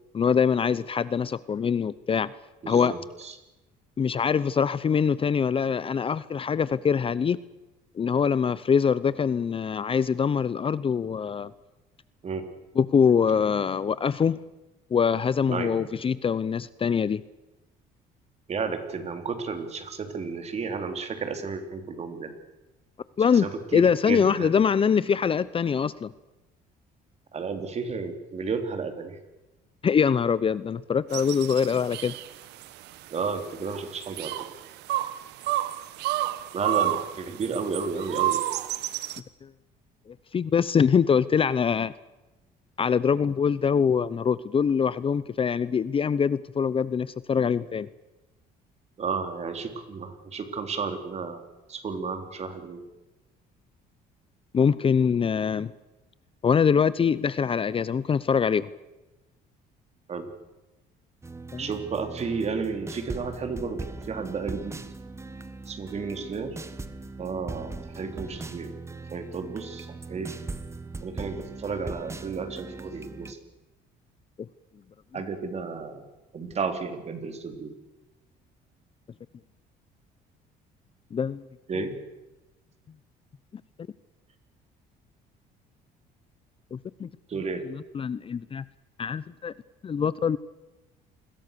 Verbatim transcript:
ان هو دايما عايز يتحدى ناس اقوى منه وبتاع. هو مش عارف بصراحه في منه تاني ولا لا. انا اخر حاجه فاكرها ليه ان هو لما فريزر ده كان عايز يدمر الارض مم. وجوكو آه، وقفه وهزمه هو ايوه وفيجيتا والناس التانية دي. يا ده كتير، ده من كتر الشخصيات اللي فيه انا مش فاكر اسامي الاتنين كلهم بجد. اصلا شخصياته ايه ده؟ كتير ثانيه واحده، ده جدا. معناه ان في حلقات تانية اصلا. على قد فيه مليون حلقة تانية. يا نهار ابيض، ده انا اتفرجت على جزء صغير قوي على كده. اه انت كده ما شفتش حاجة اصلا. لا لا لا كبير قوي قوي قوي قوي. يكفيك بس ان انت قلت لي على على دراجون بول ده وناروتو، دول لوحدهم كفايه يعني. دي, دي امجاد الطفوله بجد، نفسي اتفرج عليهم تاني. اه يعني شوف شوف كام شهر كده سكول معاهم مش واحد منهم. ممكن آه، هو انا دلوقتي داخل على اجازه، ممكن اتفرج عليهم. حلو. شوف بقى في انمي في كذا واحد حلو برضه، في حد بقى جديد اسمه ديمون سلاير. اه حريقة مش طبيعي فايتات. بص هتلاقيه انا كانك بتتفرج على فيلم اكشن في هوليوود مثلا، حاجه كده ابدعوا فيها بجد الاستوديو. ده ايه وفكرة تقول ايه؟ مثلا البتاع، عارف انت البطل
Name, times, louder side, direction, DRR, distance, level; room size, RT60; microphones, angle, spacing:
voice 1, 0.1-2.3 2.7-2.9 4.0-7.4 8.0-11.5 12.8-14.4 14.9-17.2 23.2-26.1 29.8-32.1 40.3-41.9 42.8-47.9 54.5-55.7 56.4-58.7 61.5-61.7 81.1-81.5 86.7-87.1 87.7-88.6 89.0-89.5 89.8-90.4, left 6 dB, 35° left, 18 dB, 0.8 m, -24 dB
voice 2, 2.6-3.3 12.2-12.5 15.5-15.7 18.5-22.3 23.2-24.5 27.3-29.2 33.1-34.5 36.5-38.5 49.0-51.4 51.7-52.8 60.1-60.3 61.6-64.8 65.7-66.6 67.2-68.7 69.1-70.3 71.0-73.4 75.1-76.0 76.3-77.8 81.7-81.9 87.3-87.6, right 5 dB, 40° right, 7 dB, 3.8 m, -32 dB
sound 1, 31.1-39.2, right 14 dB, 85° right, 1.3 m, -31 dB
sound 2, 61.2-73.3, right 3 dB, 15° right, 1.7 m, -39 dB
28.0 x 21.5 x 6.9 m, 1.0 s
cardioid pair, 110°, 17 cm